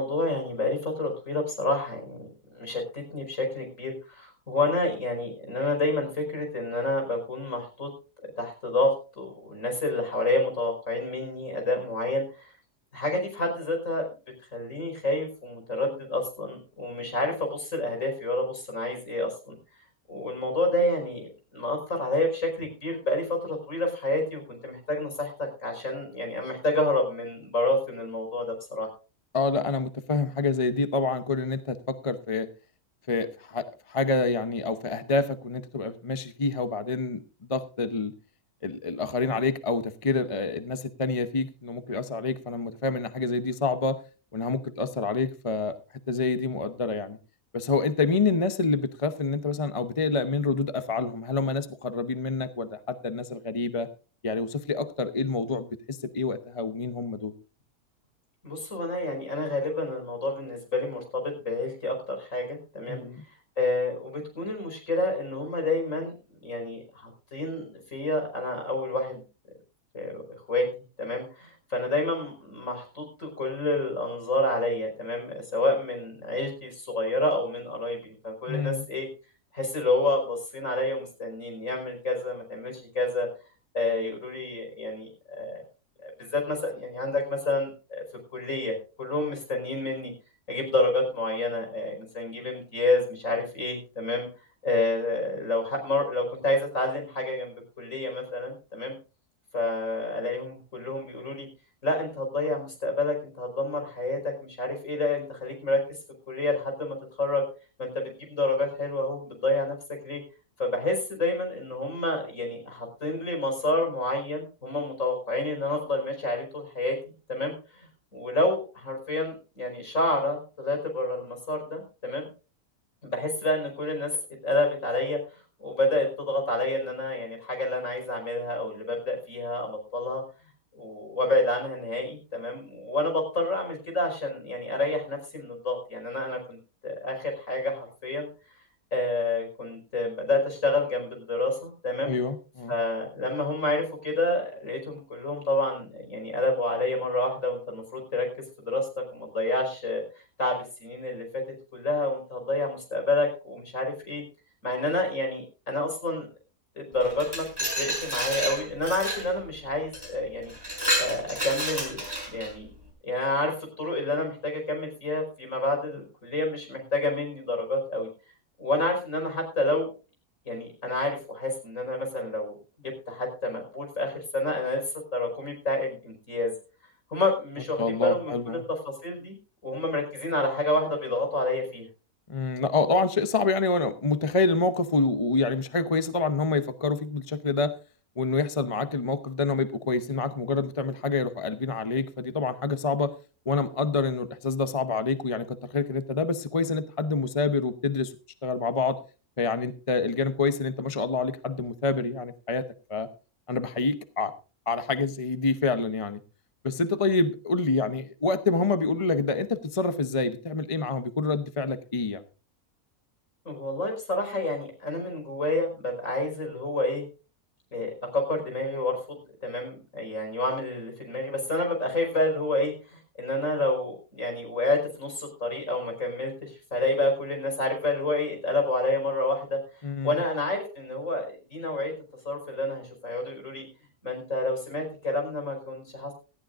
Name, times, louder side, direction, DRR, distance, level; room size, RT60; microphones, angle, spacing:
voice 1, 0.0-2.2 2.5-7.9 8.2-12.5 12.9-14.0 14.5-19.6 20.1-28.9 58.4-63.0 63.6-66.1 66.4-69.2 69.9-70.7 71.0-79.1 79.5-83.3 83.7-85.6 86.0-88.0 88.3-90.1 90.5-94.3 94.6-99.0 99.5-101.5 101.8-105.8 106.3-107.4 107.8-109.8 110.0-110.2 110.6-117.0 117.3-122.3 123.0-124.1 124.4-125.2 125.6-130.2 130.7-136.6 136.8-138.3 138.9-142.1 142.7-148.3 148.6-150.0 150.4-151.4 151.7-154.2 154.6-156.3 156.8-157.5 157.7-160.5 161.0-162.0 162.3-162.7 163.0-168.1 168.6-169.9 170.5-174.8 175.1-176.5 177.1-179.3 179.6-181.9 213.5-217.1 217.7-229.6 230.0-231.9 232.3-233.7 234.0-236.1, left 2 dB, 55° left, 3 dB, 5.5 m, -29 dB
voice 2, 29.3-32.5 33.1-37.2 37.5-38.1 38.6-44.0 44.3-45.7 46.1-47.2 47.5-53.9 54.2-57.3 62.9-63.2 78.5-78.8 142.0-142.7 177.8-178.6 182.3-187.7 188.2-193.1 193.5-198.1 198.4-199.0 199.4-203.1 203.5-204.3 204.7-206.2 206.6-212.2 229.8-230.1, left 4 dB, 30° left, 11 dB, 0.7 m, -27 dB
Glass, 157.0-159.3 159.9-160.1 160.5-162.5, equal, 15° right, 4.9 m, -30 dB
18.0 x 14.0 x 2.5 m, 0.33 s
omnidirectional pair, 1.6 m